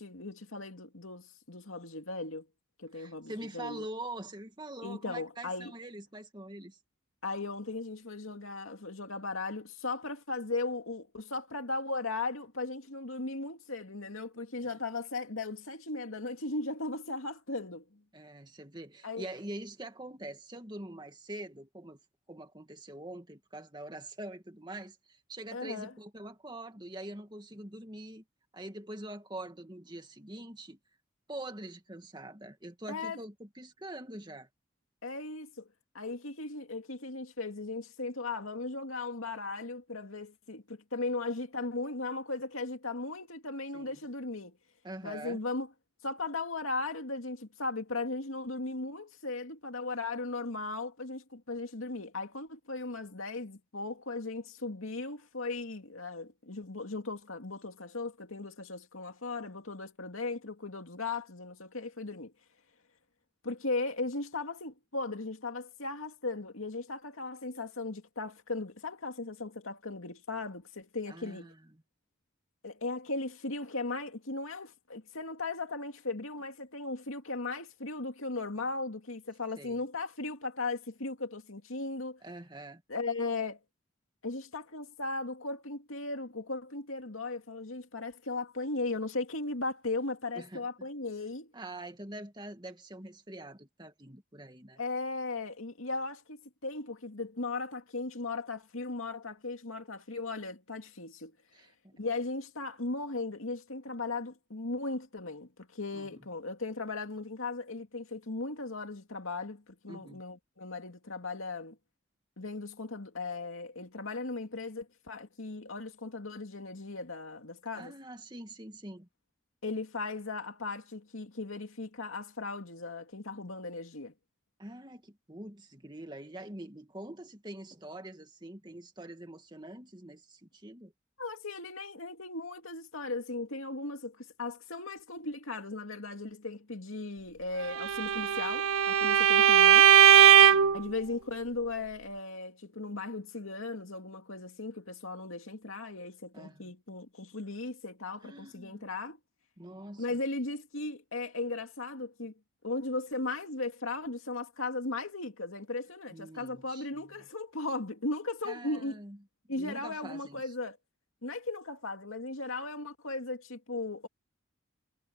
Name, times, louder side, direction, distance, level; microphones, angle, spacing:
voice 1, 0.0-2.5 2.8-3.8 4.8-5.7 7.2-18.0 19.0-19.3 25.5-25.9 32.9-33.2 35.0-35.7 35.9-44.6 45.0-45.7 46.0-62.3 63.4-71.5 72.6-82.2 82.9-83.6 84.2-91.5 94.8-101.3 102.0-111.8 112.4-117.9 119.6-124.1 131.2-139.9 140.7-149.2 150.0-152.3 152.6-159.0 159.5-160.8 161.2-164.1, left 3 dB, 90° left, 2.5 m, -37 dB
voice 2, 2.9-6.8 18.1-22.0 22.3-28.2 28.5-30.8 31.3-34.5 43.7-44.0 44.8-45.4 71.1-71.6 79.6-79.8 82.2-82.8 90.3-90.7 91.5-94.8 101.5-101.9 105.9-106.3 109.9-110.2 117.7-119.1 124.6-130.9 140.3-140.8 146.3-146.7 148.2-148.9 149.6-150.1 156.1-157.2 158.4-159.2 159.5-160.5, right 1 dB, 20° right, 2.3 m, -45 dB
Bowed string instrument, 137.8-140.8, right 9 dB, 85° right, 0.6 m, -19 dB
head